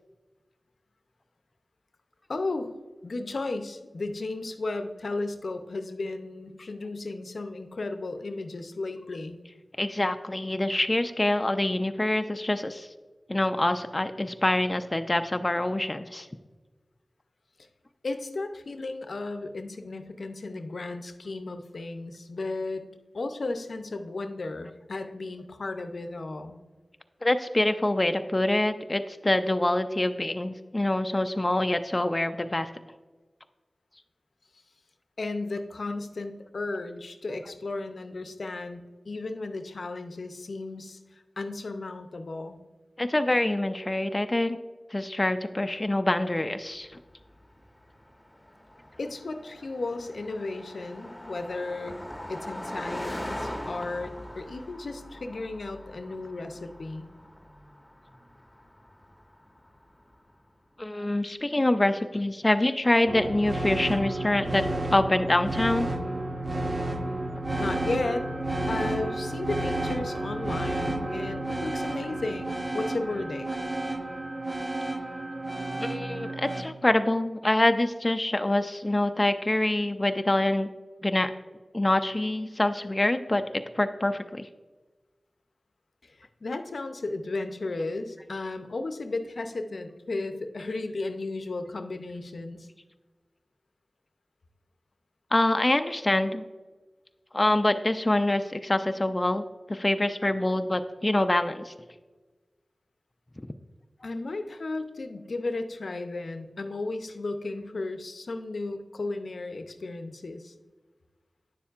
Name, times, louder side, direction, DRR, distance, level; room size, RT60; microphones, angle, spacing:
voice 1, 2.3-2.7 3.0-9.4 18.0-22.8 23.1-26.6 35.2-41.0 41.4-42.6 49.0-52.0 52.3-57.1 67.6-68.3 68.7-73.5 86.0-92.7 104.0-110.5, left 2 dB, 80° left, 7 dB, 0.6 m, -34 dB
voice 2, 9.8-12.9 13.3-16.3 27.2-32.7 43.0-44.6 44.9-47.0 60.8-64.6 64.9-65.9 75.8-80.7 81.0-81.3 81.7-83.4 83.8-84.5 95.3-96.4 97.3-101.7, left 1 dB, 30° left, 7 dB, 0.4 m, -25 dB
Car passing by, 46.5-60.3, left 1 dB, 10° left, 1.1 m, -42 dB
sound 1, 63.1-76.6, right 1 dB, 50° right, 0.7 m, -31 dB
9.4 x 7.0 x 2.4 m, 1.3 s
cardioid pair, 40°, 0 cm